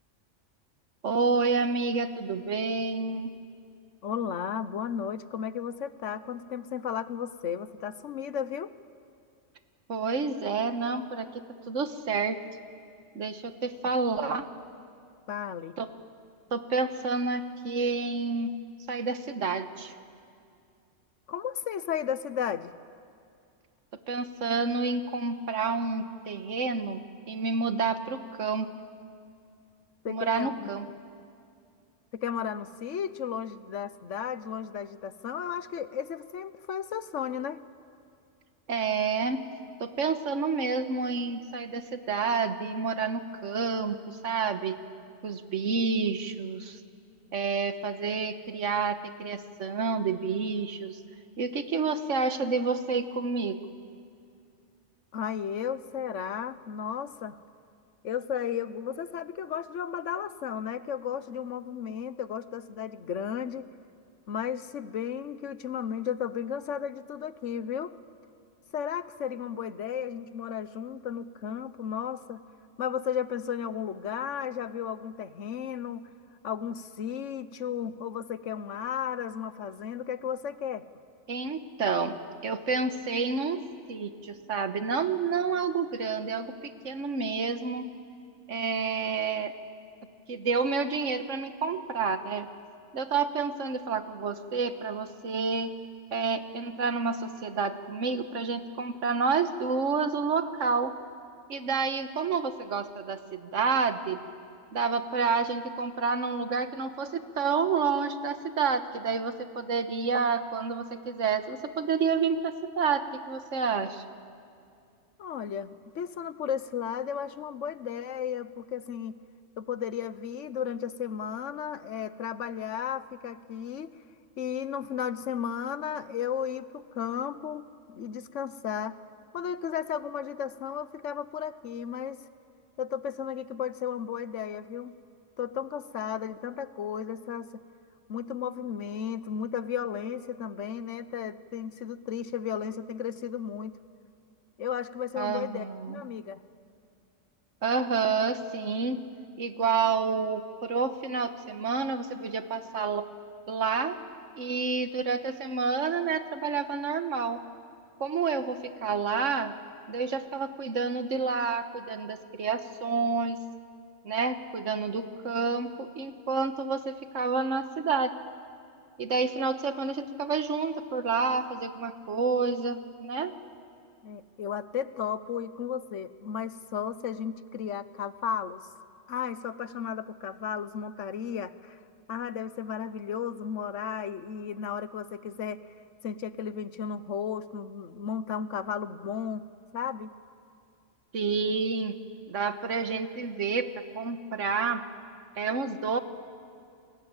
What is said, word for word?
Oi, amiga, tudo bem? Olá, boa noite. Como é que você tá? Quanto tempo sem falar com você? Você tá sumida, viu? Pois é, não, por aqui tá tudo certo. Deixa eu te falar. Fale. Tô, tô pensando aqui em sair da cidade. Como assim sair da cidade? Tô pensando em comprar um terreno e me mudar para o campo, Você morar quer, no campo. você quer morar no sítio, longe da cidade, longe da agitação? Eu acho que esse sempre foi o seu sonho, né? É, tô pensando mesmo em sair da cidade e morar no campo, sabe? Com os bichos, é, fazer, criar, ter criação de bichos. E o que que você acha de você ir comigo? Ai, eu, será? Nossa, eu saí. eu- Você sabe que eu gosto de uma badalação, né? Que eu gosto de um movimento, eu gosto da cidade grande. Mas se bem que ultimamente eu tô bem cansada de tudo aqui, viu? Será que seria uma boa ideia a gente morar junta no campo? Nossa, mas você já pensou em algum lugar? Já viu algum terreno, algum sítio? Ou você quer um aras, uma fazenda? O que é que você quer? Então, eu pensei num sítio, sabe? Não, não algo grande, algo pequeno mesmo, é, que deu o meu dinheiro para me comprar, né? Eu estava pensando em falar com você, para você é, entrar numa sociedade comigo, para a gente comprar nós duas o local. E daí, como você gosta da cidade, dava para a gente comprar num lugar que não fosse tão longe da cidade, que daí você poderia, quando você quisesse, você poderia vir para a cidade. O que que você acha? Olha, pensando por esse lado, eu acho uma boa ideia, porque assim, eu poderia vir durante a semana, eh, trabalhar, ficar aqui, e no final de semana eu ir para o campo e descansar. Quando eu quisesse alguma agitação, eu ficava por aqui, mas eu estou pensando aqui que pode ser uma boa ideia, viu? Estou tão cansada de tanta coisa, essas, muito movimento, muita violência também, né? Tá- Tem sido triste, a violência tem crescido muito. Eu acho que vai ser uma boa ideia, minha Aham, amiga. aham, sim. Igual pro final de semana, você podia passar lá e durante a semana, né, trabalhava normal. Como eu vou ficar lá, daí eu já ficava cuidando de lá, cuidando das criações, né, cuidando do campo, enquanto você ficava na cidade. E daí, final de semana, a gente ficava junta por lá, fazer alguma coisa, né? É, eu até topo ir com você, mas só se a gente criar cavalos. Ai, sou apaixonada por cavalos, montaria. Ah, deve ser maravilhoso morar e, e na hora que você quiser sentir aquele ventinho no rosto, montar um cavalo bom, sabe? Sim, dá pra gente ver, para comprar. É uns dois.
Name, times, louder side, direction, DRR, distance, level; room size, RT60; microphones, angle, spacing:
voice 1, 1.0-3.3 9.9-12.4 13.1-14.5 15.8-15.9 16.5-18.5 18.9-19.9 24.1-28.7 30.1-30.9 38.7-39.4 39.8-44.8 45.2-46.8 47.3-51.0 51.4-53.6 81.3-82.2 82.4-83.6 83.9-87.9 88.5-89.5 90.3-92.5 92.9-95.7 96.1-100.9 101.5-104.2 104.7-114.0 145.2-146.0 147.6-149.0 149.4-153.0 153.5-154.0 154.4-157.4 158.0-159.5 159.9-163.4 164.0-168.1 169.0-173.3 191.1-191.9 192.3-194.8 195.4-196.0, right 5 dB, 80° right, 9 dB, 1.6 m, -29 dB
voice 2, 4.0-8.7 15.3-15.8 21.3-22.8 30.0-30.7 32.1-37.6 55.1-57.4 58.0-63.7 64.3-67.9 68.7-72.4 72.8-76.1 76.4-80.8 115.2-119.1 119.6-124.0 124.4-129.0 129.3-132.2 132.8-134.9 135.4-137.5 138.1-143.8 144.6-146.4 174.0-178.7 179.1-181.8 182.1-185.6 186.0-189.5 189.7-190.1, left 8 dB, 80° left, 14 dB, 1.2 m, -34 dB
29.5 x 21.0 x 8.9 m, 2.4 s
omnidirectional pair, 1.2 m